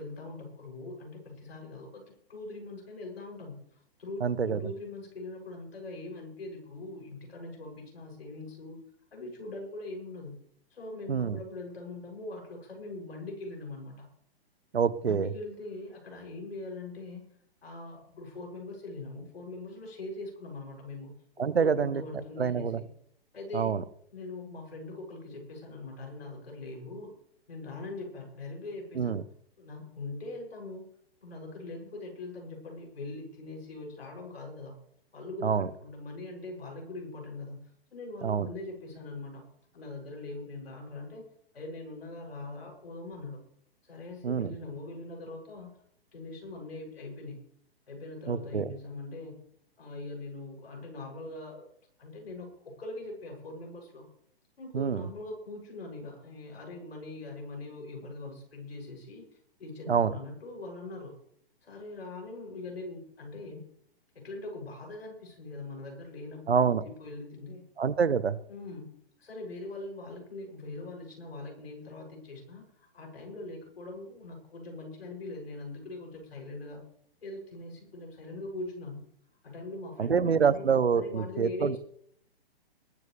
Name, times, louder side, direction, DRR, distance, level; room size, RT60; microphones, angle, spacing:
voice 1, 0.0-8.8 9.1-10.3 10.7-14.1 15.0-17.3 17.6-21.1 21.5-22.8 23.3-23.8 24.1-27.2 27.5-29.1 29.6-30.9 31.2-34.7 35.1-39.4 39.7-43.4 43.8-45.8 46.1-47.4 47.9-49.4 49.8-51.7 52.0-52.5 52.8-54.1 54.6-61.2 61.6-63.7 64.1-66.7 67.0-67.6 68.5-68.9 69.2-76.8 77.2-79.0 79.4-80.7 81.0-81.8, left 2 dB, 80° left, 1 dB, 8.0 m, -42 dB
voice 2, 4.2-4.6 11.1-11.4 14.7-15.3 21.4-22.0 22.4-22.8 23.5-23.8 28.9-29.2 35.4-35.7 38.2-38.5 44.2-44.5 48.3-48.7 54.7-55.1 59.9-60.1 66.5-66.8 67.8-68.4 80.0-81.8, right 6 dB, 90° right, 17 dB, 1.0 m, -26 dB
21.0 x 12.5 x 3.5 m, 0.68 s
hypercardioid pair, 130°, 31 cm